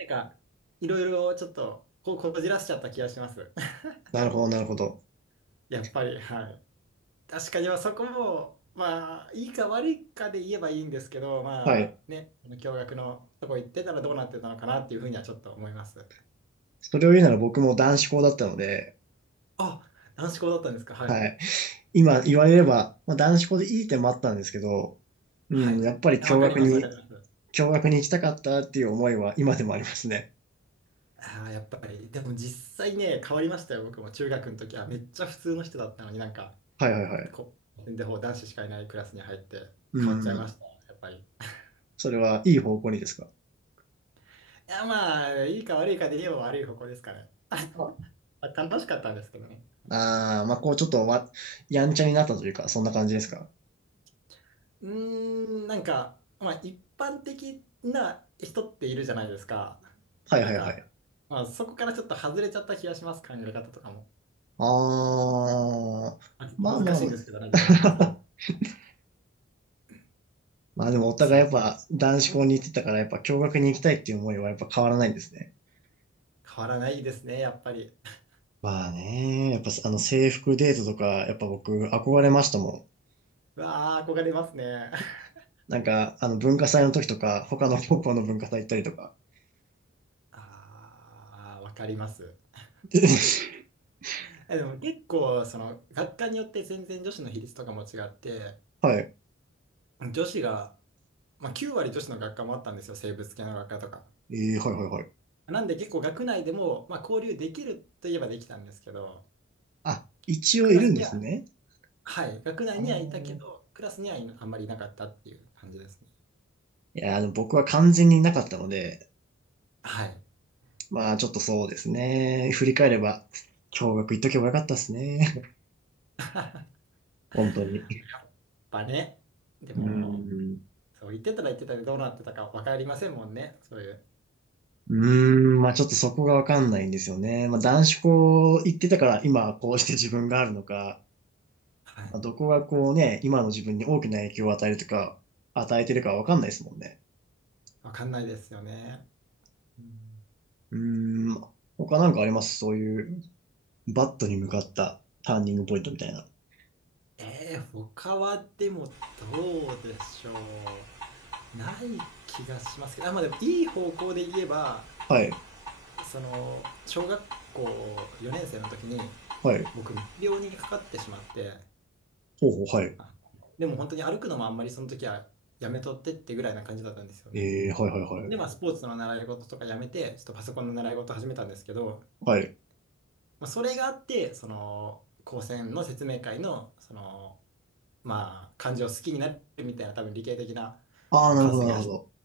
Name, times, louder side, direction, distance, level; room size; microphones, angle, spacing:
voice 1, 0.8-1.8 2.0-4.0 5.7-6.6 7.3-16.0 19.6-19.8 20.2-21.2 25.5-25.8 26.2-26.9 31.2-36.5 37.8-39.7 40.0-40.8 41.0-41.7 44.3-47.2 47.5-47.7 48.4-49.6 54.3-54.4 54.8-56.1 56.4-57.6 57.8-59.8 60.4-60.7 61.3-64.0 66.4-68.1 69.9-70.0 71.3-71.4 76.4-78.2 83.6-85.3 90.3-92.7 94.2-98.5 100.0-100.7 101.4-104.0 105.5-109.2 110.7-111.1 112.1-115.4 115.6-115.9 119.8-120.2 126.2-126.6 127.3-127.6 128.1-128.2 128.7-129.1 129.6-130.2 131.0-134.0 141.9-142.1 147.8-149.0 149.8-150.1 157.2-158.9 159.2-160.9 161.5-164.9 166.0-167.3 167.5-169.2 169.9-171.6 173.6-175.3 175.6-177.5 178.3-182.0 183.4-185.0 185.3-187.3 188.0-190.7 191.4-191.9, right 3 dB, 85° right, 0.7 m, -32 dB
voice 2, 4.1-4.9 11.7-11.9 16.9-18.9 21.1-24.9 25.5-26.9 27.5-30.2 36.8-37.3 39.9-40.4 42.0-43.1 47.8-47.9 49.9-53.5 60.3-60.7 64.6-66.1 66.6-67.1 67.5-68.1 68.4-68.8 70.8-75.4 78.6-82.8 85.7-89.1 92.9-93.6 94.0-94.3 98.8-99.1 104.3-105.0 109.8-110.0 110.3-111.4 112.8-113.4 116.9-119.0 120.9-123.2 123.7-125.4 127.3-128.0 129.7-130.6 134.9-140.9 142.1-145.1 145.6-146.9 150.7-151.4 151.8-153.2 153.9-154.9 155.2-156.2 165.1-165.3 169.4-169.7 172.4-172.9 177.3-178.3 182.3-182.5 191.1-192.0, right 4 dB, 45° right, 0.3 m, -23 dB
sound 1, 158.9-171.3, right 2 dB, 20° right, 1.1 m, -43 dB
4.9 x 2.1 x 4.0 m
head